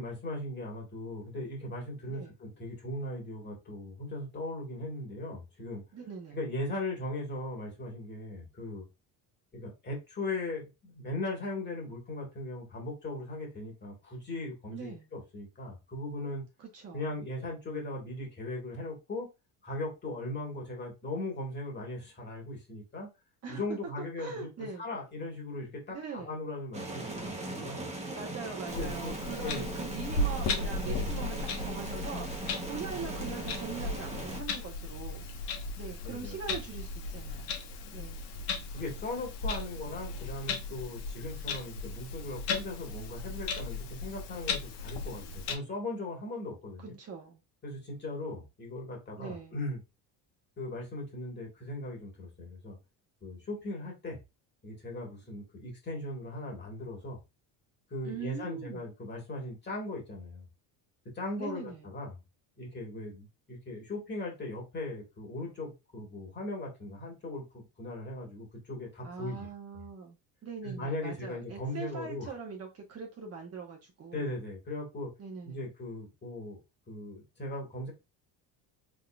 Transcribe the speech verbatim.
말씀하신 게 아마도 근데 이렇게 말씀 네. 들으니까 되게 좋은 아이디어가 또 혼자서 떠오르긴 했는데요. 지금 네네네. 그러니까 예산을 정해서 말씀하신 게 그 그러니까 애초에 맨날 사용되는 물품 같은 경우 반복적으로 사게 되니까 굳이 검증이 네. 필요 없으니까 그 부분은 그쵸. 그냥 예산 쪽에다가 미리 계획을 해 놓고 가격도 얼마인 거 제가 너무 검색을 많이 해서 잘 알고 있으니까 "이 정도 가격이면 무조건 네. 사라." 이런 식으로 이렇게 딱 박아 네. 놓으라는 말씀이신 거죠? 맞아요, 맞아요. 그런 그 미니멈이랑 맥시멈을 딱 정하셔서 보면은 그냥 다 고민하지 않고 사는 것으로 네 그럼 네네. 시간을 줄일 수 있잖아요. 네. 그게 써 놓고 하는 거랑 그다음에 또 지금처럼 이렇게 뭉뚱그려 혼자서 뭔가 해 보겠다 뭐 이렇게 생각하는 거랑 좀 다를 것 같아요. 저는 써 본 적은 한 번도 없거든요. 그쵸. 그래서 진짜로 이걸 갖다가 네. 그 말씀을 듣는데 그 생각이 좀 들었어요. 그래서 그 쇼핑을 할 때 이게 제가 무슨 그 익스텐션으로 하나를 만들어서 그 예산 음. 제가 그 말씀하신 짠 거 있잖아요. 그 짠 거를 네네네. 갖다가 이렇게 왜 이렇게 쇼핑할 때 옆에 그 오른쪽 그 뭐 화면 같은 거 한쪽을 분 분할을 해 가지고 그쪽에 다 보이게 예. 아. 그래서 네네네. 만약에 제가 맞아요. 이제 엑셀 검색어로 파일처럼 이렇게 그래프로 만들어 가지고 네네네. 그래 갖고 네네네. 이제 그 뭐 그 제가 검색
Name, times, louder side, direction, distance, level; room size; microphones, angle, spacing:
voice 1, 0.0-5.8 6.3-8.9 9.5-16.4 16.9-19.3 19.6-23.1 23.5-24.5 24.8-27.9 28.7-29.6 30.8-31.1 33.2-33.3 36.0-36.6 38.7-47.0 47.6-49.8 50.6-52.8 53.2-54.2 54.6-57.2 57.9-60.5 61.1-62.1 62.6-69.5 70.6-72.3 74.1-75.1 75.4-76.6 76.9-77.9, left 2 dB, 25° left, 1.7 m, -38 dB
voice 2, 5.9-6.4 14.7-15.1 16.6-17.1 23.4-23.6 24.0-24.8 25.9-26.3 28.1-35.3 35.8-37.6 37.9-38.2 46.8-47.4 49.2-49.6 58.0-58.9 61.4-61.8 69.0-70.2 70.4-74.3 75.2-75.7, right 5 dB, 35° right, 1.0 m, -42 dB
sound 1, 26.7-34.4, right 2 dB, 15° right, 0.9 m, -39 dB
Clock, 28.7-45.5, left 3 dB, 80° left, 1.1 m, -36 dB
3.7 x 3.6 x 2.4 m
cardioid pair, 135°, 40 cm